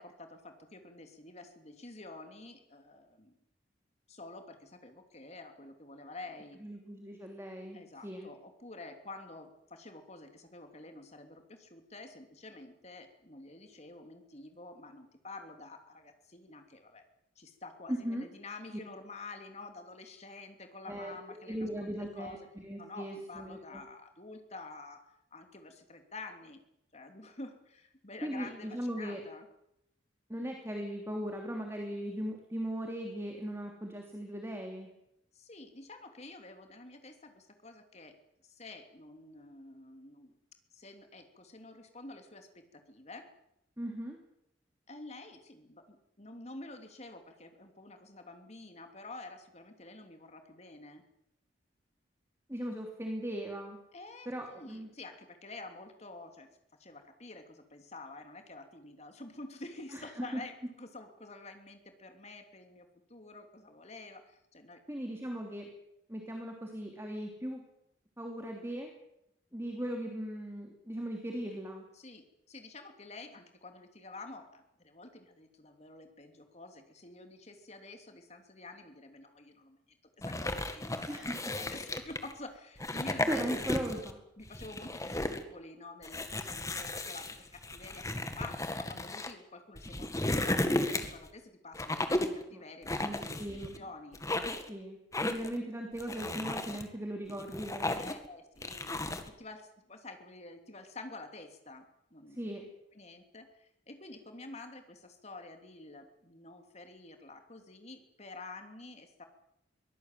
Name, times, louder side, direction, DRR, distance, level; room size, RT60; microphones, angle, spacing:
voice 1, 0.0-3.4 4.1-6.6 7.7-17.0 17.3-22.5 22.8-26.6 26.9-29.5 35.3-38.2 38.4-40.4 40.7-43.3 44.9-51.0 53.9-56.5 56.8-64.8 71.9-80.0 80.2-83.7 84.4-94.2 95.3-95.4 97.9-102.5 102.9-109.3, left 2 dB, 35° left, 6 dB, 3.1 m, -49 dB
voice 2, 6.6-8.3 17.9-18.2 20.9-21.2 21.5-23.8 28.2-29.2 30.3-34.9 43.8-44.2 52.5-53.8 54.2-54.9 59.9-60.4 64.9-65.7 66.1-67.6 68.2-68.9 69.5-71.8 81.1-81.5 83.3-84.2 92.2-92.6 93.0-93.8 94.7-98.0 102.3-102.6, equal, 15° right, 2 dB, 3.1 m, -38 dB
sound 1, 80.2-82.3 82.8-84.1 84.5-85.4 86.0-89.3 89.8-91.3 91.7-92.4 92.9-93.8 94.1-94.7 95.1-95.6 96.0-96.8 97.3-98.3 98.6-99.3, left 1 dB, 15° left, 1.8 m, -34 dB
23.5 x 18.0 x 9.3 m, 0.81 s
head